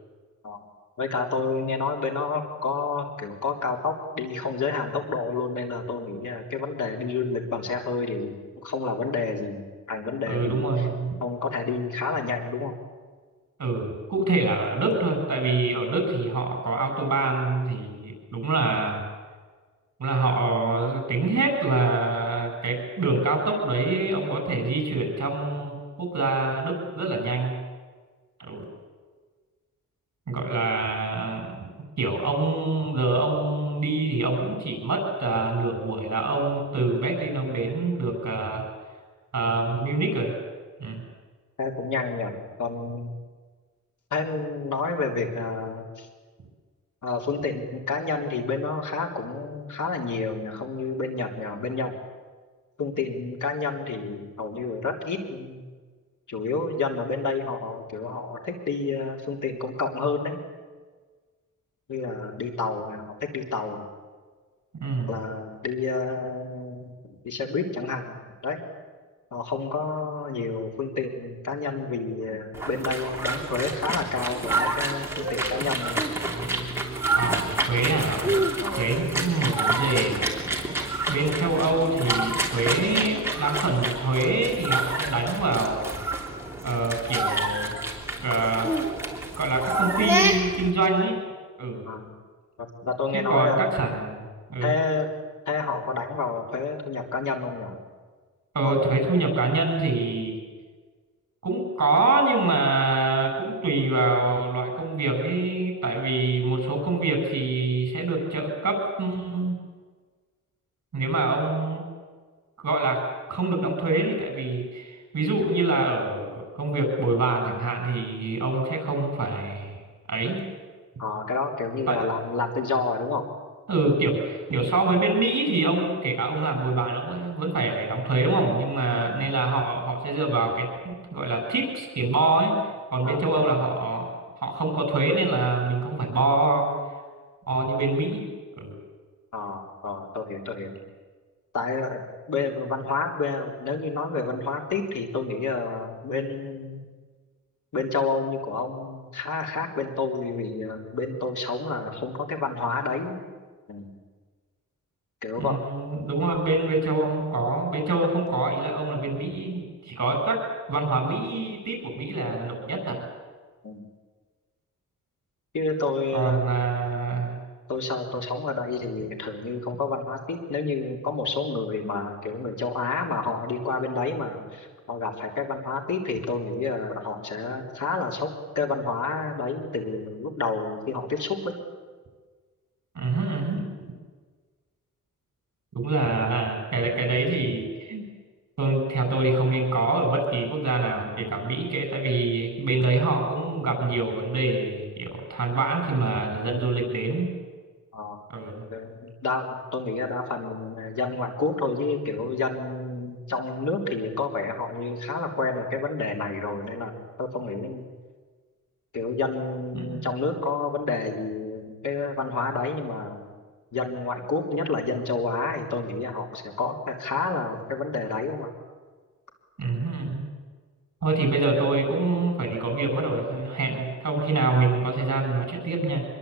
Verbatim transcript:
Ờ. Với cả tôi nghe nói bên nó có kiểu có cao tốc đi không giới hạn tốc độ luôn, nên là tôi nghĩ là cái vấn đề đi du lịch bằng xe hơi thì cũng không là vấn đề gì, thành vấn đề Ừ đúng đi rồi. ông có thể đi khá là nhanh đúng không? Ừ, cụ thể là ở Đức thôi, tại vì ở Đức thì họ có Autobahn thì đúng là đúng là họ tính hết là cái đường cao tốc đấy ông có thể di chuyển trong quốc gia Đức rất là nhanh. Ừ, gọi là kiểu ông giờ ông đi thì ông cũng chỉ mất à, nửa buổi là ông từ Berlin ông đến được à, à, Munich rồi. Ừ. Thế cũng nhanh nhỉ. Còn thế nói về việc à, à, phương tiện cá nhân thì bên nó khá cũng khá là nhiều nhỉ, không như bên Nhật nhỉ. Bên Nhật phương tiện cá nhân thì hầu như là rất ít, chủ yếu dân ở bên đây họ kiểu họ thích đi à, phương tiện công cộng hơn đấy, như là đi tàu này, họ thích đi tàu Ừ. hoặc là đi à, đi xe buýt chẳng hạn đấy. Họ không có nhiều phương tiện cá nhân vì à, bên đây đóng thuế khá là cao về mấy cái phương tiện cá nhân này. À, thuế à? Ờ, Thuế cũng một vấn đề. Bên châu Âu thì thuế, đa phần thuế thì họ sẽ đánh vào ờ, kiểu ờ, gọi là các công ty kinh doanh ấy. Ừ. ờ. và, và tôi nghe Thế nói còn các à, sản ừ. thế thế họ có đánh vào thuế thu nhập cá nhân không nhỉ? ờ, thuế thu nhập cá nhân thì cũng có, nhưng mà cũng tùy vào loại công việc ấy, tại vì một số công việc thì sẽ được trợ cấp ừm, nếu mà ông gọi là không được đóng thuế đi, tại vì ví dụ như là ở công việc bồi bàn chẳng hạn thì ông sẽ không phải ấy Ờ, cái đó kiểu như là vậy. làm làm tự do rồi đúng không? Ừ, kiểu kiểu so với bên Mỹ thì ông kể cả ông làm bồi bàn ông vẫn vẫn phải đóng thuế đúng không, nhưng mà nên là họ họ sẽ dựa vào cái gọi là tips, tiền bo ấy. Còn bên Ờ, châu Âu là họ họ không có thuế nên là mình không phải bo bo như bên Mỹ. Ừ. ờ, ờ, tôi hiểu tôi hiểu. Tại ờ, bên văn hóa bên, nếu như nói về văn hóa tiếp thì tôi nghĩ ờ, bên bên châu Âu như của ông khá khác bên tôi, vì ờ, bên tôi sống là không có cái văn hóa đấy. Ừ, kiểu Ừ, vậy. đúng rồi, bên bên châu Âu không có, bên châu Âu không có, ý là ông là bên Mỹ chỉ có các văn hóa Mỹ, tip của Mỹ là nổi nhất à. Ừ. Chứ tôi Còn ờ, à, tôi sao tôi sống ở đây thì thường như không có văn hóa tiếp. Nếu như có một số người mà kiểu người châu Á mà họ đi qua bên đấy mà họ gặp phải cái văn hóa tiếp thì tôi nghĩ ờ, họ sẽ khá là sốc cái văn hóa đấy từ lúc đầu khi họ tiếp xúc ấy. ừ, ừ, đúng là cái cái đấy thì tôi, theo tôi thì không nên có ở bất kỳ quốc gia nào kể cả Mỹ kể, tại vì bên đấy họ cũng gặp nhiều vấn đề kiểu than vãn khi mà dân du lịch đến. Ờ, Ừ. đa tôi nghĩ là đa phần dân ngoại quốc thôi, chứ kiểu dân trong nước thì có vẻ họ như khá là quen với cái vấn đề này rồi, nên là tôi không nghĩ kiểu dân Ừ. trong nước có vấn đề gì cái văn hóa đấy. Nhưng mà dân ngoại quốc nhất là dân châu Á thì tôi nghĩ là họ sẽ có cái- khá là cái vấn đề đấy không ạ? Ừ. Thôi thì bây giờ tôi cũng phải đi có việc mất rồi, hẹn ông khi nào mình có thời gian mình nói chuyện tiếp nha.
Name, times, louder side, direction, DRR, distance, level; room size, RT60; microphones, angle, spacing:
voice 1, 1.0-10.9 11.2-12.8 41.6-42.3 42.6-43.1 44.1-46.1 47.0-51.9 52.8-55.7 56.3-60.4 61.9-63.9 65.1-68.6 69.3-76.0 78.6-78.9 91.9-92.1 92.6-93.6 94.6-95.1 95.5-97.8 98.6-98.9 121.0-123.2 128.9-129.3 133.0-133.6 139.3-140.8 141.5-142.0 142.3-146.9 147.7-153.2 153.7-153.9 155.2-155.6 163.6-163.9 165.5-166.7 167.7-181.6 197.9-198.2 198.7-207.9 208.9-213.3 213.7-218.5, left 4 dB, 75° left, 2 dB, 3.7 m, -29 dB
voice 2, 10.3-11.1 13.6-19.0 20.0-27.6 28.4-28.7 30.3-31.7 32.0-38.6 39.3-40.3 40.8-41.0 64.8-65.1 77.1-78.4 78.7-80.7 81.1-86.3 86.6-87.8 88.2-88.7 89.4-91.2 91.6-91.9 93.1-94.7 98.5-100.4 101.4-109.6 110.9-111.9 112.6-113.0 113.3-119.8 120.1-120.4 121.9-122.1 123.7-132.6 132.9-134.0 134.4-136.7 137.5-138.3 138.6-138.8 155.4-160.4 160.7-163.0 166.1-167.4 182.9-183.7 185.8-188.1 188.6-197.3 198.3-198.7 209.7-210.0 219.6-220.3 221.0-226.1, right 3 dB, 60° right, 4 dB, 7.5 m, -25 dB
sound 1, 72.5-90.7, right 2 dB, 10° right, 3.3 m, -28 dB
25.5 x 22.0 x 8.6 m, 1.4 s
wide cardioid pair, 150°, 31 cm